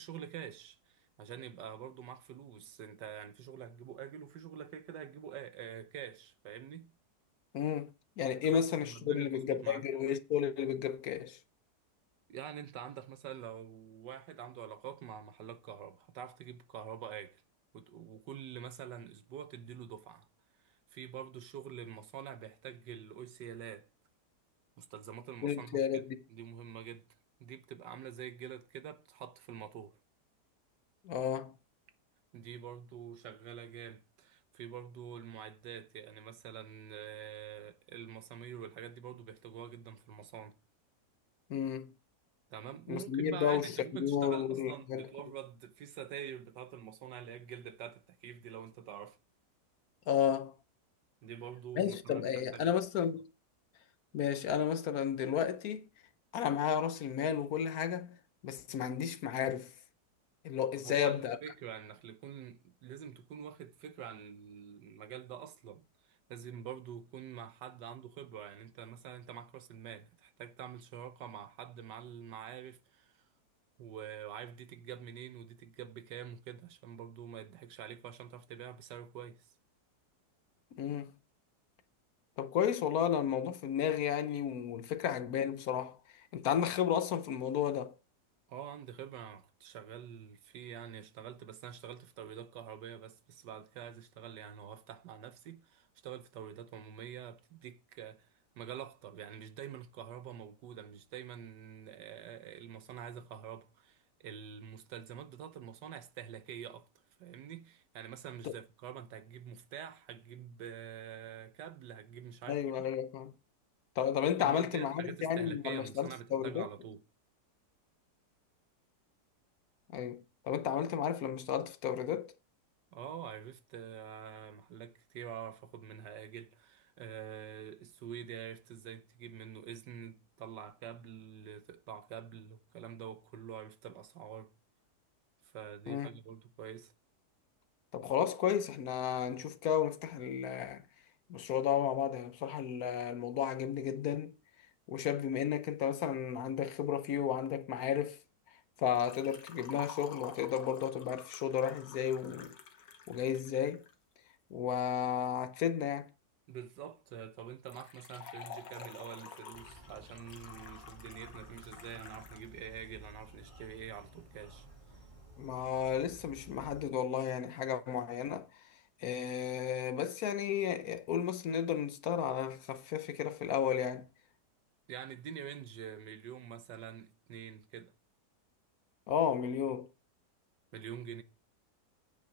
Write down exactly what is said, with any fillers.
شغل كاش عشان يبقى برضو معاك فلوس انت، يعني في شغل هتجيبه اجل وفي شغل كده كده هتجيبه آ- آه، كاش، فاهمني؟ امم يعني ايه فبس مثلا الشغل فالدنيا اللي بتجاب ظبطت اجل، معاك. وايه الشغل اللي بتجاب كاش؟ يعني انت عندك مثلا لو واحد عنده علاقات مع محلات كهرباء هتعرف تجيب كهرباء اجل، وت- وكل مثلا اسبوع تديله دفعة. في برضو الشغل المصانع بيحتاج الاوسيالات، مستلزمات ايه المصانع الخيارات وكده، دي؟ دي مهمة جدا. دي بتبقى عاملة زي الجلد كده بتتحط في الموتور، اه. دي برضو شغالة جامد. في برضو المعدات، يعني مثلا آه، المسامير والحاجات دي برضو بيحتاجوها جدا في المصانع. امم تمام. وممكن المسامير بقى بقى عادي انت ممكن والشنيور تشتغل اصلا والحاجات دي. بتورد في ستاير بتاعة المصانع اللي هي الجلد بتاعة التكييف دي لو انت تعرفها. اه دي برضو ماشي. مصانع طب ايه انا بتحتاجها. مثلا، ماشي انا مثلا دلوقتي انا معايا راس المال وكل حاجه، بس ما عنديش معارف اللي هو ازاي هو ابدا بقى. الفكرة انك يكون لازم تكون واخد فكرة عن المجال ده اصلا، لازم برضو يكون مع حد عنده خبرة. يعني انت مثلا انت معاك راس المال هتحتاج تعمل شراكة مع حد مع المعارف، وعارف دي تتجاب منين ودي تتجاب بكام وكده، عشان برضو ما يضحكش عليك وعشان تعرف تبيعها بسعر كويس. امم طب كويس والله، انا الموضوع في دماغي يعني، والفكره عجباني بصراحه. انت عندك خبره اصلا في الموضوع ده؟ اه عندي خبرة، أنا كنت شغال فيه يعني، اشتغلت بس أنا اشتغلت في توريدات كهربية بس بس بعد كده عايز اشتغل يعني وأفتح مع نفسي، اشتغل في توريدات عمومية بتديك آه، مجال أخطر. يعني مش دايما الكهرباء موجودة، مش دايما آه، المصانع عايزة كهرباء، المستلزمات بتاعة المصانع استهلاكية أكتر، فاهمني؟ يعني مثلا مش زي في الكهرباء أنت هتجيب مفتاح، هتجيب آه، كابل، هتجيب مش عارف ايوه إيه. ايوه فاهم. طب طب انت إنما عملت ديت حاجات معارف يعني استهلاكية لما اشتغلت المصانع في بتحتاجها على التوريدات؟ طول. ايوه. طب انت عملت معارف لما اشتغلت في التوريدات؟ اه عرفت آه، محلات كتير اعرف اخد منها اجل. آه، السويدي عرفت ازاي تجيب منه اذن تطلع كابل تقطع كابل والكلام ده وكله، عرفت الاسعار، فدي حاجة برضو كويسة. طب خلاص كويس، احنا نشوف كده ونفتح ال- المشروع ده مع بعض. يعني بصراحة ال- الموضوع عجبني جدا، وشايف بما انك انت مثلا عندك خبرة فيه وعندك معارف، فتقدر تجيب لها شغل، وهتقدر برضه تبقى عارف الشغل ده رايح ازاي و... وجاي ازاي، وهتفيدنا يعني. بالظبط. طب انت معاك مثلا في رينج كام الاول الفلوس عشان نشوف دنيتنا تمشي ازاي، هنعرف نجيب ايه اجل، هنعرف نشتري ايه على طول كاش؟ ما لسه مش محدد والله يعني حاجة معينة. اه بس يعني قول مثلا نقدر نستغل على الخفاف كده في الأول يعني. يعني اديني رينج مليون مثلا اتنين كده. اه مليون. مليون جنيه.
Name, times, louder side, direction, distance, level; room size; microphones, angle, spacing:
voice 1, 0.0-6.9 8.4-9.8 12.3-17.4 17.7-20.3 20.9-23.9 24.8-26.0 26.3-27.1 27.4-30.0 32.3-40.6 42.5-49.2 51.2-52.7 60.8-73.1 73.8-79.5 88.5-98.3 98.6-106.9 107.2-112.9 114.4-117.0 122.9-134.5 135.4-136.9 156.5-164.7 174.9-177.9 180.7-181.2, right 9 dB, 85° right, 1.5 m, -46 dB
voice 2, 7.5-7.9 8.2-11.4 25.4-26.2 31.0-31.5 41.5-41.9 42.9-45.1 50.1-50.5 51.8-53.3 54.1-55.8 56.3-58.2 58.4-59.7 60.4-61.4 80.7-81.1 82.4-86.0 86.3-87.9 108.4-108.5 112.5-113.3 114.0-116.7 119.9-122.3 135.9-136.1 137.9-140.8 141.3-144.3 144.9-148.2 148.8-152.5 153.1-153.9 154.5-156.1 165.4-168.5 169.0-174.1 179.1-179.9, left 9 dB, 65° left, 1.2 m, -33 dB
Liquid, 148.9-153.9 157.7-162.5 162.8-162.9 163.8-163.9, left 6 dB, 90° left, 1.8 m, -50 dB
sound 1, 159.5-166.9, right 1 dB, 20° right, 2.3 m, -55 dB
9.3 x 5.7 x 4.9 m
omnidirectional pair, 1.8 m